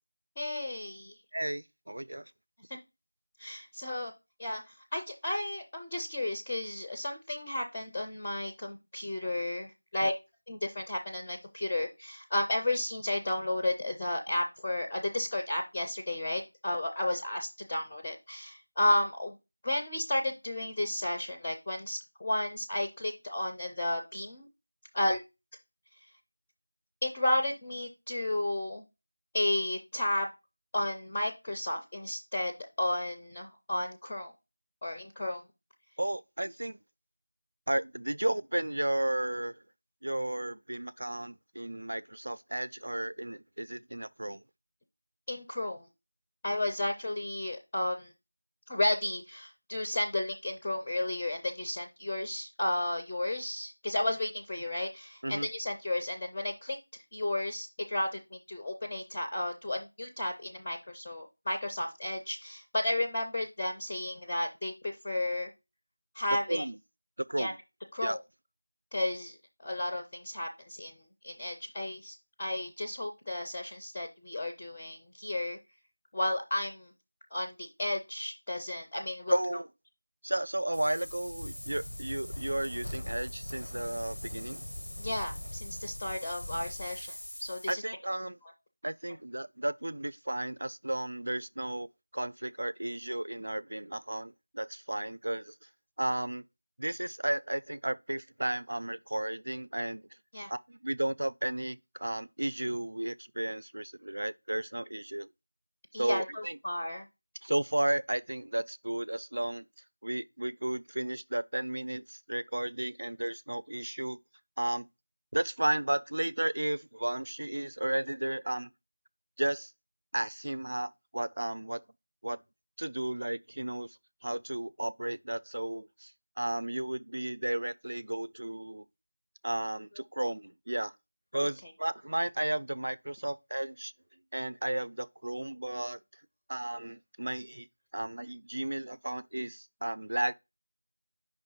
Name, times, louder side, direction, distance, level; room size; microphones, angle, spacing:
voice 1, 0.4-1.2 3.4-4.1 4.4-4.6 4.9-10.1 10.5-19.4 19.6-24.5 24.9-25.2 27.0-28.8 29.3-30.3 30.7-32.5 32.8-34.3 34.8-35.4 45.3-45.9 46.4-48.1 48.7-56.8 57.1-65.5 66.1-66.6 67.4-67.5 67.9-68.2 68.9-70.9 71.2-75.6 76.1-76.9 77.3-79.4 85.0-87.8 88.4-88.5 100.3-100.5 105.9-107.0, left 1 dB, 15° left, 0.5 m, -33 dB
voice 2, 1.3-2.3 10.0-10.1 36.0-36.8 37.7-39.6 40.0-44.4 55.2-55.5 66.5-66.7 67.2-67.6 68.0-68.2 79.3-79.7 80.2-84.6 87.7-88.4 88.8-91.9 92.1-95.5 96.0-96.4 96.8-100.1 100.5-105.3 106.0-106.6 107.4-109.7 110.0-114.2 114.6-114.9 115.3-118.7 119.4-119.7 120.1-121.8 122.2-122.4 122.8-124.0 124.2-126.1 126.4-128.8 129.4-130.9 131.3-133.9 134.3-136.0 136.5-137.7 137.9-140.3, right 1 dB, 65° right, 0.3 m, -33 dB
Wind, 80.7-87.7, left 1 dB, 80° left, 0.8 m, -41 dB
5.3 x 3.5 x 5.3 m
figure-of-eight pair, 175°, 0 cm